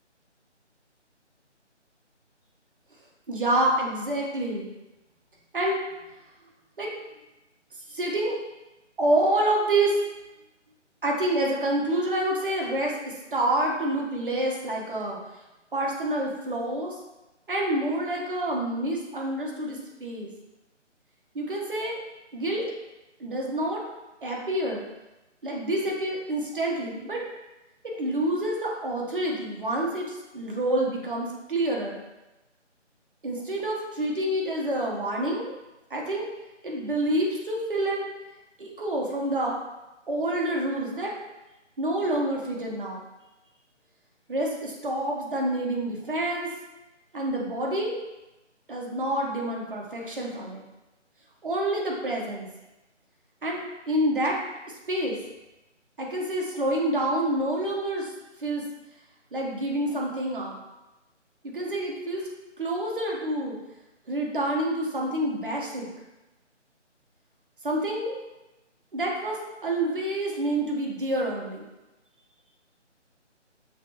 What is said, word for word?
Yeah, exactly. And like sitting all of this, I think as a conclusion, I would say rest start to look less like a personal flaws and more like a misunderstood space. You can say guilt does not appear like disappear instantly, but it loses the authority once its role becomes clearer. Instead of treating it as a warning, I think it believes to fill an echo from the older rules that no longer fit now. Rest stops the needing defense, and the body does not demand perfection from it, only the presence. And in that space, I can say slowing down no longer feels like giving something up. You can say it feels closer to returning to something basic, something that was always meant to be there only.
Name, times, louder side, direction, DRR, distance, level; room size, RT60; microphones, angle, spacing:
voice 1, 3.3-4.7 5.5-5.8 6.8-6.9 7.9-8.3 9.0-10.0 11.0-15.2 15.7-16.9 17.5-20.3 21.3-22.0 22.3-22.7 23.2-23.8 24.2-24.8 25.4-27.2 28.0-32.0 33.2-35.5 35.9-36.3 36.6-38.1 38.6-39.5 40.1-41.1 41.8-43.0 44.3-46.5 47.1-47.9 48.7-50.6 51.4-52.5 53.4-53.6 53.9-54.4 54.9-55.2 56.0-58.1 58.4-58.6 59.3-60.6 61.4-62.2 62.6-63.6 64.1-65.9 67.6-68.2 68.9-69.4 69.6-71.7, right 1 dB, 45° right, -1 dB, 1.0 m, -27 dB
6.0 x 3.1 x 2.8 m, 1.0 s
figure-of-eight pair, 165°, 36 cm